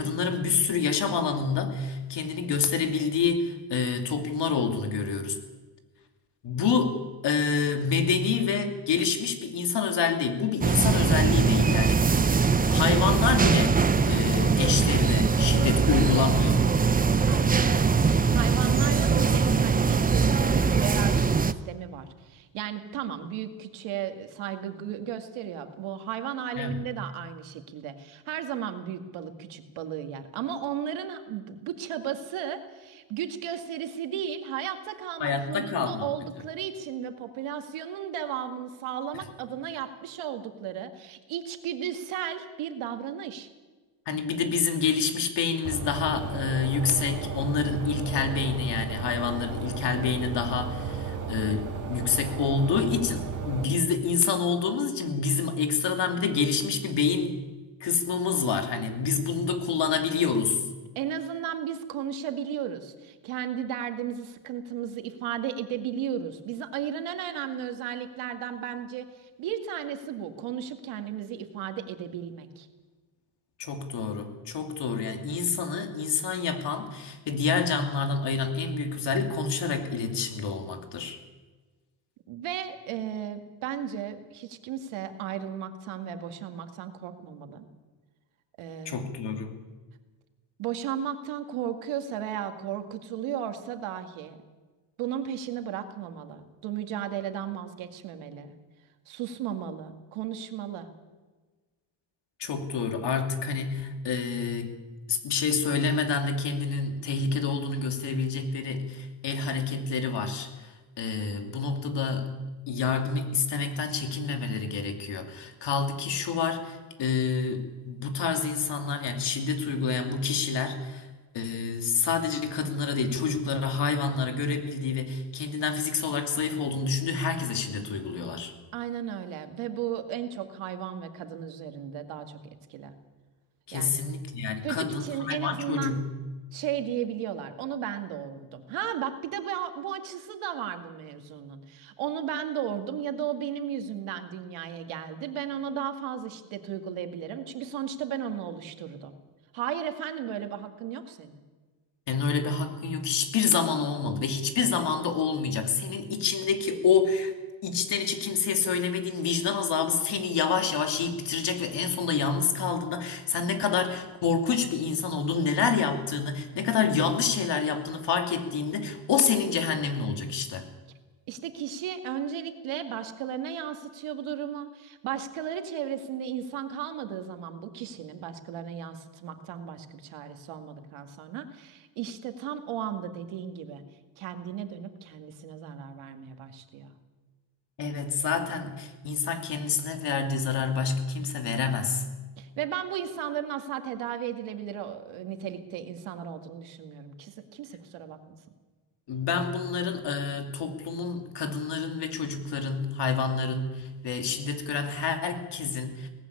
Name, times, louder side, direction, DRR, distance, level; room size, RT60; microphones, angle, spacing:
voice 1, 0.0-5.4 6.4-7.0 7.2-12.2 12.7-16.6 26.6-26.8 35.2-36.1 44.1-57.4 57.8-60.6 73.6-81.2 88.9-89.5 102.4-104.8 105.1-110.7 111.0-112.3 112.7-121.1 121.3-128.5 133.7-136.1 152.1-157.3 157.6-170.7 187.8-192.0 199.1-206.1, left 6 dB, 60° left, 6 dB, 2.8 m, -27 dB
sound 1, 10.6-21.5, right 5 dB, 20° right, 0.8 m, -22 dB
voice 2, 17.3-43.5 61.0-72.7 82.3-87.6 88.6-89.1 90.6-94.4 95.0-98.5 99.1-100.9 128.7-132.4 132.7-132.9 133.7-133.9 134.6-136.0 136.5-149.2 149.5-151.4 171.3-183.8 184.2-186.9 192.4-198.4, right 9 dB, 85° right, 7 dB, 2.2 m, -35 dB
sound 2, 45.7-53.7, right 5 dB, 40° right, 3.0 m, -34 dB
18.5 x 15.5 x 9.7 m, 1.3 s
cardioid pair, 120°, 47 cm